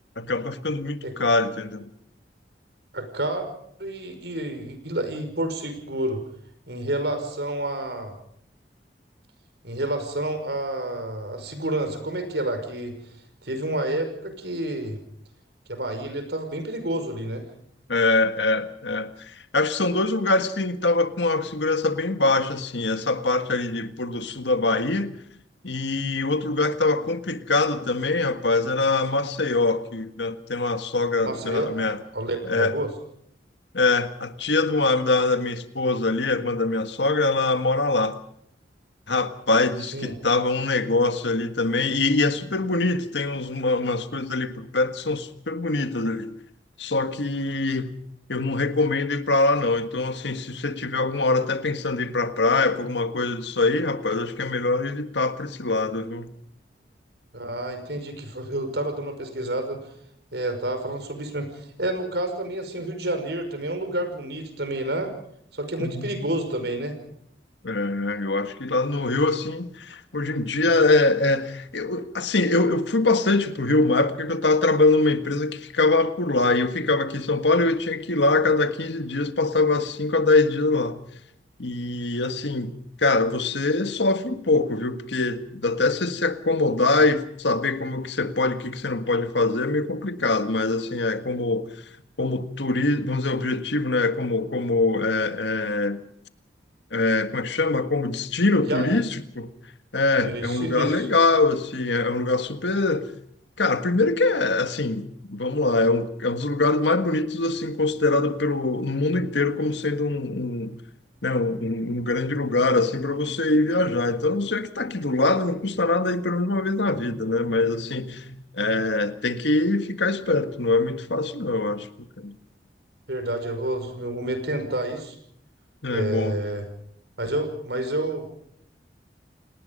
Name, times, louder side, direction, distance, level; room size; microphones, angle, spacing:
voice 1, 0.2-1.9 17.9-19.1 19.5-25.1 25.6-32.0 32.4-32.7 33.7-38.2 39.1-46.3 46.8-47.9 48.3-56.3 65.8-66.2 67.6-81.0 81.6-91.7 92.2-96.0 96.9-99.1 99.4-99.5 99.9-103.1 103.6-110.8 111.2-122.3 125.8-126.4, left 3 dB, 90° left, 1.7 m, -23 dB
voice 2, 2.9-3.5 3.8-6.2 6.7-8.1 9.6-12.9 13.4-15.0 15.7-17.4 31.2-31.7 32.1-32.9 39.9-40.1 57.3-59.8 60.3-65.1 65.5-67.0 98.7-98.9 100.2-101.1 123.1-125.2 125.9-126.7 127.2-128.3, right 1 dB, 75° right, 5.6 m, -29 dB
29.5 x 19.0 x 5.4 m
head